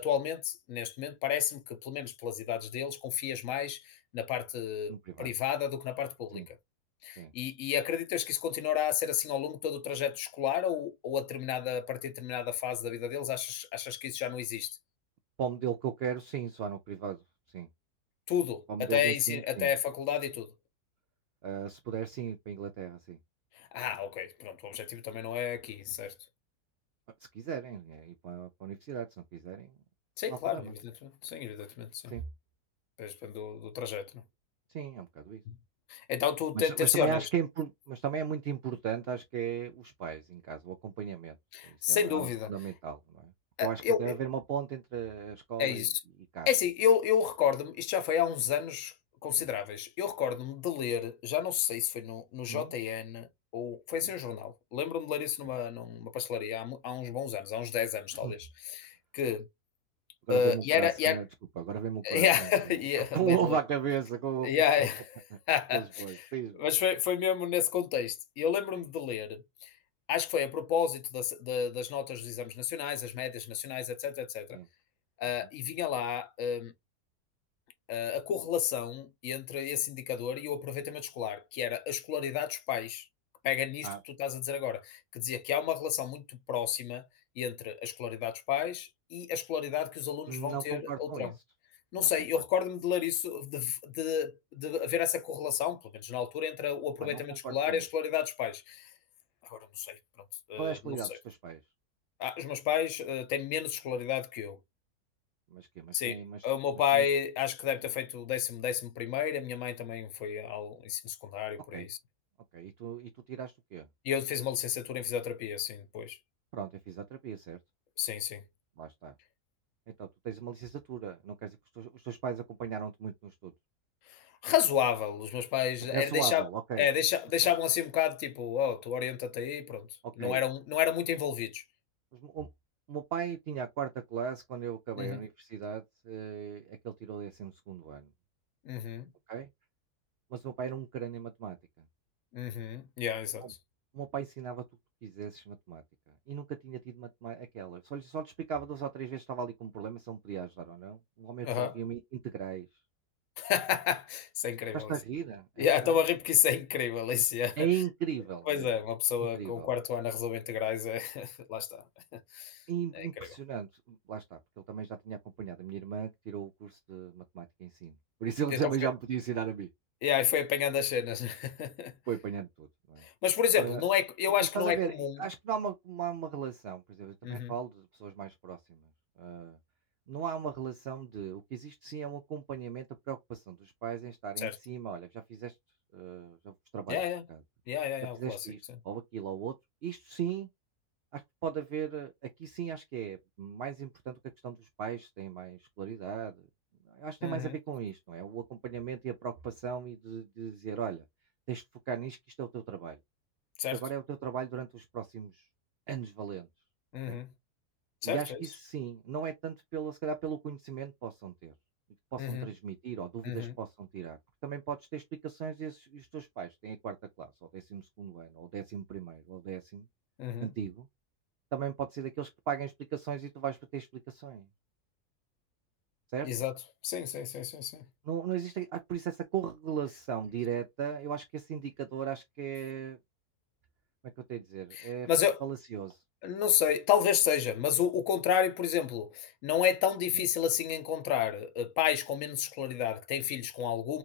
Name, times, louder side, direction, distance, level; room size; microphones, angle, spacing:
voice 1, 0.0-4.9 5.2-6.6 7.0-14.8 18.3-20.5 23.7-26.1 30.2-32.1 33.0-34.1 35.5-35.6 35.9-37.2 41.5-42.5 43.6-44.2 45.6-46.0 46.5-48.9 49.2-59.5 60.3-61.2 62.0-63.6 64.4-66.0 66.6-69.7 70.1-74.6 75.2-76.7 77.9-83.0 83.4-87.0 87.4-91.3 91.9-98.9 99.4-100.0 100.5-101.2 102.2-104.6 105.9-112.0 114.0-116.2 118.0-118.4 124.1-126.5 126.8-129.9 130.2-131.6 135.0-135.2 138.6-139.1 142.3-143.5 151.4-151.8 153.4-154.9 155.6-157.6 158.5-161.8 162.1-162.6 162.9-163.1 168.5-168.7 170.0-171.9 173.0-175.2 177.2-177.5 184.4-184.6 186.9-187.3 187.7-188.4 197.2-197.6 203.6-203.8 206.9-207.3 208.0-208.4 212.2-212.5 213.2-213.5 220.2-220.5 226.2-226.5 226.8-227.8 234.7-235.4 236.2-244.0, left 9 dB, 65° left, 1.0 m, -31 dB
voice 2, 4.9-5.3 6.3-6.5 7.2-7.3 15.4-17.2 17.5-17.7 18.7-19.7 21.4-23.2 27.3-29.7 30.3-30.7 32.1-32.2 34.7-35.4 36.5-41.4 41.6-43.3 43.6-45.9 46.3-46.5 49.4-49.5 52.5-52.7 53.9-54.1 58.2-58.3 60.3-61.3 61.6-62.8 63.1-64.5 65.7-66.6 74.5-74.7 75.2-75.3 83.8-84.0 90.3-91.3 92.0-92.4 97.0-97.8 100.6-101.6 105.5-106.5 106.9-107.1 111.7-111.9 112.5-113.9 116.5-117.6 118.8-119.1 120.0-123.5 125.9-126.9 130.0-130.4 132.1-132.5 132.9-138.1 139.3-139.5 140.3-141.6 143.4-143.5 143.9-144.6 145.0-145.8 146.3-152.7 154.7-156.0 157.6-158.7 159.2-159.7 162.7-164.4 164.7-167.9 168.2-169.7 172.1-173.1 173.6-173.8 174.4-178.8 179.2-179.6 180.1-185.5 185.9-187.0 187.3-187.4 188.2-189.6 189.8-190.5 191.1-196.4 196.9-201.0 201.5-203.0 203.7-205.4 205.9-206.5 207.1-207.2 208.0-211.5 212.1-217.3 217.5-219.9 220.4-220.9 221.5-224.5 226.1-226.3 228.0-233.0 234.3-235.1 235.4-236.0 240.1-240.2, right 8 dB, 65° right, 0.6 m, -37 dB
4.5 x 2.5 x 2.8 m
omnidirectional pair, 1.6 m